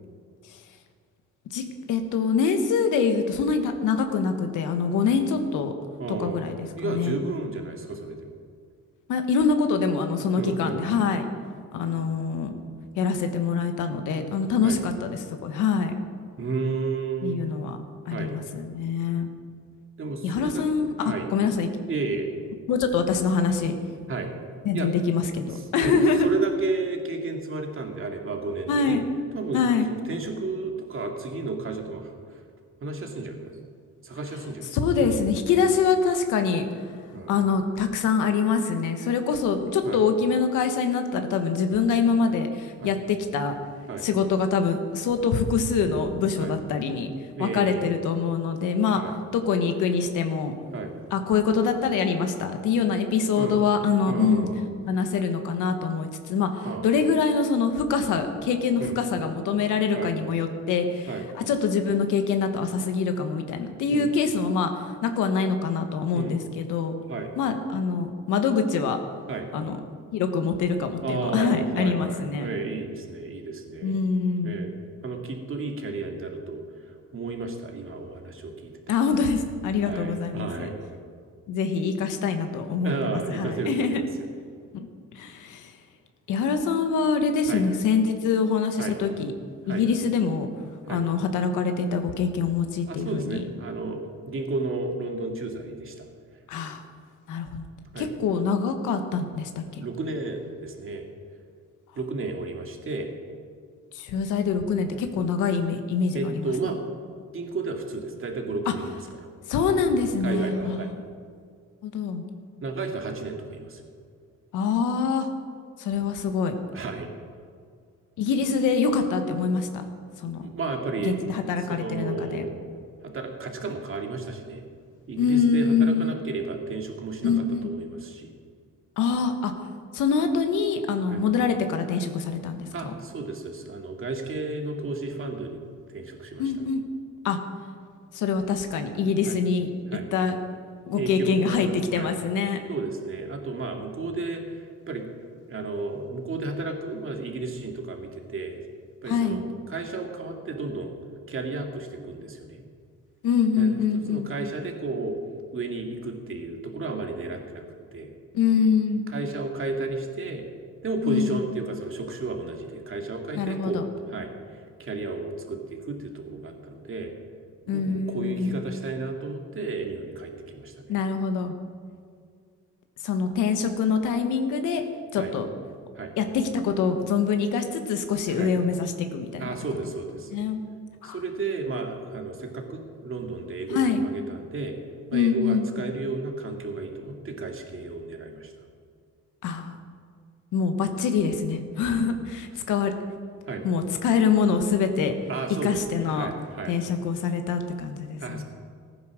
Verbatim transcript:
じ、えっと、年数で言うとそんなにた長くなくて、あのごねんちょっととかぐらいですああ、いや、十かね。分じゃないですか、それでも。まあ、いろんなことでもあのそのうんう期間で、はい、んあのーやらせてもらえたので、あの楽はい。しかったです、すごい。はい。っうていうーん。のはあはい。りますね。でも、井それで、原さん、あ、はい。ごめんなさい。ええ、もうちょっと私の話、はい。いや、全然できますけど。そそれだけ経験積まれたんであれば、ごねんはい。で、多分、はい。転職とか次の会社とか話しやすいんじゃないですか。探しやすいんじゃないですか。そうですね。引き出しは確かに、あの、たくさんありますね。それこそ、ちょっはい。と大きめの会社になったら多分自分が今まではい。やってきたはい。仕事が多分相当複数の部署はい。だったりに分かれてると思うので、はい。まあ、どこに行くにしても、はい。あ、こういうことだったらやりましたっていうようなエピソードは、あの、ううん、ん、話せるのかなと思いつつ、まあ、どれあぐらいのその深さ、経験のあ、うん。深さが求められるはい。かにもよって、はい。あ、ちょっと自分の経験だと浅すぎるかもみたいなってうん。いうケースもまあなくはないのかなとは思うんですうん。けど、はい。まあ、あの窓口ははい。あの広く持てるかもっていうのは、はい、ああ、ありまはいはい。すね。ええ、いいですね、いいですうね。ん。ええ、あの、きっといいキャリアになると思いました、今お話を聞いてて。あ、本当です。ありがとうごはい。ざいます。はい。ぜひ活かしたいなと思ってます。ああ、活かはせると思いますよ。い。井原さんはあれですね、はい。先日お話ししたはい。時、イはい。ギリスでもあはい。の働かれていたご経験をお持ちっあ、ていうそうですね。ふうに。あの、銀行のロンドン駐在でした。ああ、なるほど。はい。結構長かったんでしたっけ？ろくねんですね。ろくねんおりまして、駐在でろくねんって結構長いイメ、イメージがあえっと、ります。まあ、銀行では普通です。大体ご、6年いますかあ、ら。そうなんですね。海外は、はい。あ、なるほど。長い人ははちねんとかいますよ。ああ、それはすごい。はい。イギリスで良かったって思いました。その、まあ、やっぱ現地でり、そ働かれてる中で。の、働く価値観も変わりましたしね。イうーギリスで働かなけれん。ば転職もしうんうなかったと思いん。ますし。ああ、あ、その後に、あの、はい。戻られてから転職されたんですあ、か？そうです、そうです。あの、外資系の投資ファンドに転職しました。うんうん。あ、それは確かにイギリはい。スにはい。行ったご経験が影響が、入ってきてまはい。すそうね。ですね。あと、まあ、向こうで、やっぱり、あの、向こうで働く、まあ、イギリス人とか見てて、やっぱりはい。うその、ん会社を変わってどんどんキャリアアップしていくんですよね。うんうんう一つの会社でこう、上に行くっていうところはあまり狙ってなくて、んうん。うーん。会社を変えたりして、でもポジションっていうかその職種は同じで、会社を変えてなるほこう、ど。はい、キャリアを作っていくっていうところがあったので、うー僕もこういう生き方したいん。なと思って日本に帰ってきましたね。なるほど。その転職のタイミングで、ちょはい。っとはい。やってきたことを存分に活かしつつ、少しはい。上を目指していくみたいなあ、そうです、そうです。ね。それで、まあ、あのせっかくロンドンで英語はい。力を上げたんで、まあ、うんう英語が使えるよん。うな環境がいいと思って外資系を狙いましあ、もうバッチリですね。使われ、た。はい。もう使えるものをすべてあ、活かしてそうです。はい。の転はい。職をされたって感じですあ、ね。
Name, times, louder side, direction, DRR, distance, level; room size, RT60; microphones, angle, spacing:
voice 1, 1.5-5.7 6.1-7.2 9.1-11.2 11.7-12.5 13.0-15.9 17.2-17.8 18.0-19.3 20.2-21.7 22.7-23.7 24.6-26.3 28.7-29.0 29.5-29.9 34.7-36.7 37.3-43.5 44.0-47.1 47.4-49.0 49.3-50.5 51.1-54.5 54.9-66.9 67.4-69.0 69.5-69.8 70.1-72.5 73.8-74.6 78.9-80.7 81.5-84.0 84.7-84.9 85.1-85.7 86.3-89.3 89.7-90.5 90.9-93.5 96.5-96.8 97.3-97.6 98.0-99.8 103.9-106.5 108.7-108.8 109.5-110.9 111.8-112.2 114.5-115.3 115.8-116.5 118.2-119.9 120.2-120.5 121.0-122.4 125.2-126.1 127.2-127.7 129.0-129.5 129.9-132.7 136.4-136.8 137.2-137.4 138.1-139.7 140.1-140.4 140.9-142.6 149.1-149.4 153.2-154.3 158.3-159.1 161.0-161.4 163.3-163.8 167.7-168.5 170.9-171.6 173.0-174.8 175.1-175.5 176.2-179.6 180.3-180.6 181.0-181.2 183.7-184.0 185.1-185.8 189.4-189.8 190.5-192.9 193.6-195.2 195.6-196.3 196.7-198.4, left 5 dB, 90° left, 6 dB, 1.3 m, -25 dB
voice 2, 6.0-6.4 6.8-8.3 10.4-10.8 14.6-14.8 16.4-17.4 18.1-18.3 20.0-20.6 21.0-21.3 21.9-22.3 24.1-24.3 24.7-24.9 25.5-29.0 29.3-32.4 32.8-33.6 34.0-34.8 37.1-37.3 39.8-40.0 42.8-42.9 43.9-44.1 46.4-46.5 47.3-47.9 49.0-49.1 50.7-50.9 53.4-53.6 54.1-54.9 56.6-56.9 58.8-59.0 59.9-60.1 61.1-61.2 63.9-64.1 66.1-66.4 67.1-67.3 69.3-69.5 71.0-73.9 74.4-74.8 75.0-78.7 79.8-80.8 82.8-84.0 87.5-87.6 88.8-89.0 89.7-89.8 90.9-91.0 92.9-96.1 97.9-98.1 99.8-101.0 102.0-103.1 106.1-106.8 107.3-109.0 110.2-110.9 112.6-113.8 116.7-117.1 120.4-121.2 121.7-122.6 123.0-124.6 125.1-128.3 131.1-131.2 132.7-135.6 135.9-136.4 139.3-139.4 139.9-140.1 140.9-142.1 142.7-145.1 145.5-148.6 149.0-150.9 151.3-152.6 153.6-153.7 154.1-155.2 155.5-157.6 157.9-158.1 159.1-160.4 160.8-167.1 167.7-170.9 175.2-175.3 176.0-176.1 178.3-178.5 179.4-180.5 181.0-184.7 185.1-188.5 193.5-193.6 195.3-196.7 198.2-198.4, right 3 dB, 45° right, 3 dB, 2.3 m, -32 dB
15.0 x 9.6 x 6.3 m, 2.1 s
cardioid pair, 90°, 30 cm